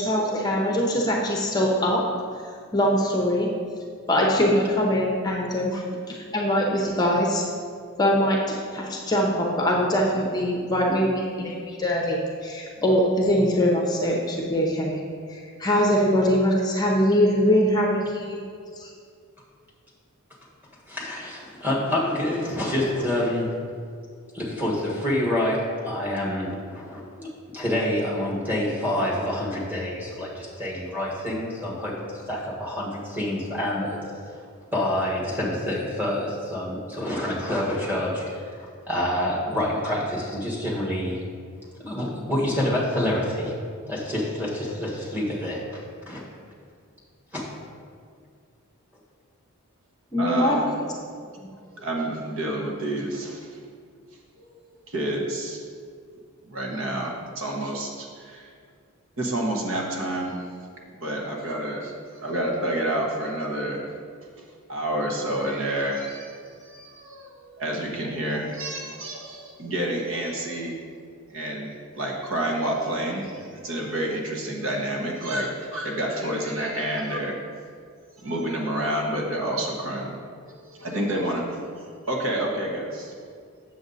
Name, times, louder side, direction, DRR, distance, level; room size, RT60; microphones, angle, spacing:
voice 1, 0.0-2.0 2.7-3.5 4.1-7.4 8.0-15.0 15.3-18.4 18.8-18.9 50.1-50.9, equal, 15° left, -1 dB, 0.7 m, -23 dB
voice 2, 20.9-23.5 24.3-27.3 27.5-34.0 34.3-34.4 34.7-38.4 38.9-41.2 41.8-43.6 43.9-46.2 47.3-47.4, left 1 dB, 10° right, -6 dB, 1.6 m, -27 dB
voice 3, 50.2-50.7 51.7-53.6 54.4-54.5 54.9-55.6 56.4-58.5 59.2-60.5 61.0-63.8 64.7-70.8 71.3-77.3 78.2-80.1 80.5-83.1, right 1 dB, 60° right, -1 dB, 1.2 m, -29 dB
7.8 x 7.0 x 4.0 m, 2.1 s
head